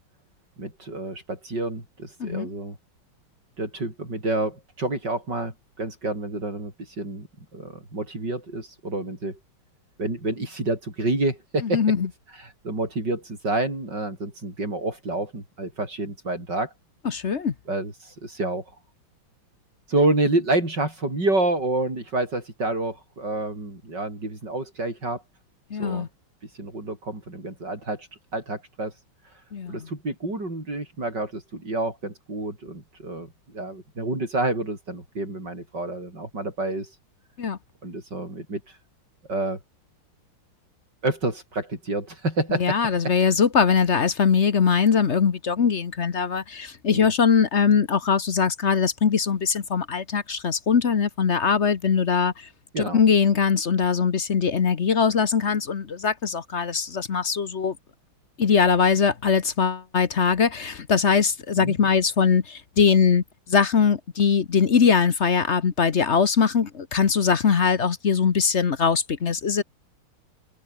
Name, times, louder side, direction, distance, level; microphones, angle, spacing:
voice 1, 0.6-2.8 3.6-7.3 7.5-9.4 10.0-11.8 12.4-16.7 17.7-18.6 19.9-25.2 25.8-26.1 26.6-28.1 28.3-28.9 29.7-33.3 33.5-36.9 37.8-38.6 39.3-39.6 41.0-42.8 46.9-47.1 52.7-53.0 61.6-61.7, right 2 dB, 55° right, 8.4 m, -28 dB
voice 2, 11.6-12.1 17.0-17.5 25.7-26.1 29.5-29.9 37.4-37.6 42.5-52.5 52.8-57.7 58.4-69.6, left 6 dB, 40° left, 1.1 m, -21 dB
omnidirectional pair, 2.3 m